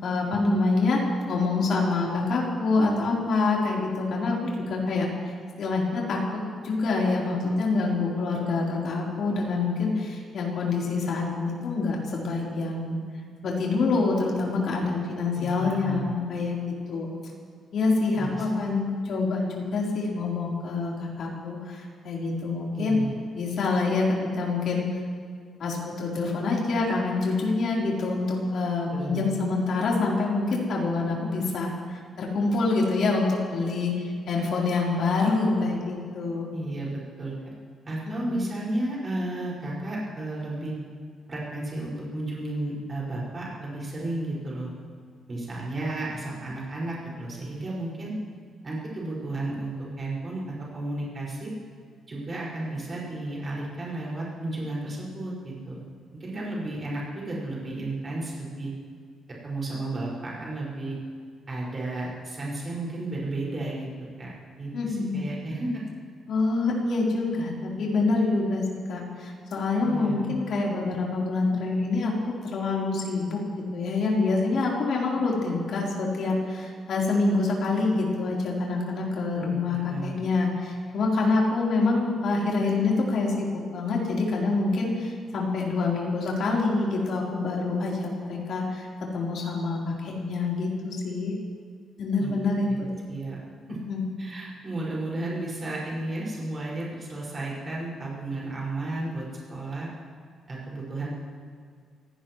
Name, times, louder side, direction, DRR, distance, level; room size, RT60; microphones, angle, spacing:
voice 1, 0.0-1.0 1.3-5.1 5.6-13.0 13.4-16.6 16.9-17.1 17.7-23.0 23.4-24.9 25.6-36.5 38.0-38.4 64.7-65.2 66.3-91.3 92.0-92.9 93.9-94.0, left 3 dB, 55° left, -3 dB, 4.0 m, -26 dB
voice 2, 15.3-16.1 18.2-18.4 22.7-23.1 28.9-29.4 36.5-37.3 37.8-40.7 41.3-44.7 45.3-48.1 48.6-51.5 52.1-55.8 56.2-58.7 59.4-61.0 61.5-64.3 64.6-65.8 69.8-70.4 79.3-80.2 92.2-92.3 92.7-92.8 93.1-93.4 93.7-93.8 94.2-99.9 100.5-101.1, right 2 dB, 25° right, -6 dB, 5.7 m, -33 dB
26.5 x 16.5 x 3.2 m, 2.1 s
cardioid pair, 160°, 0 cm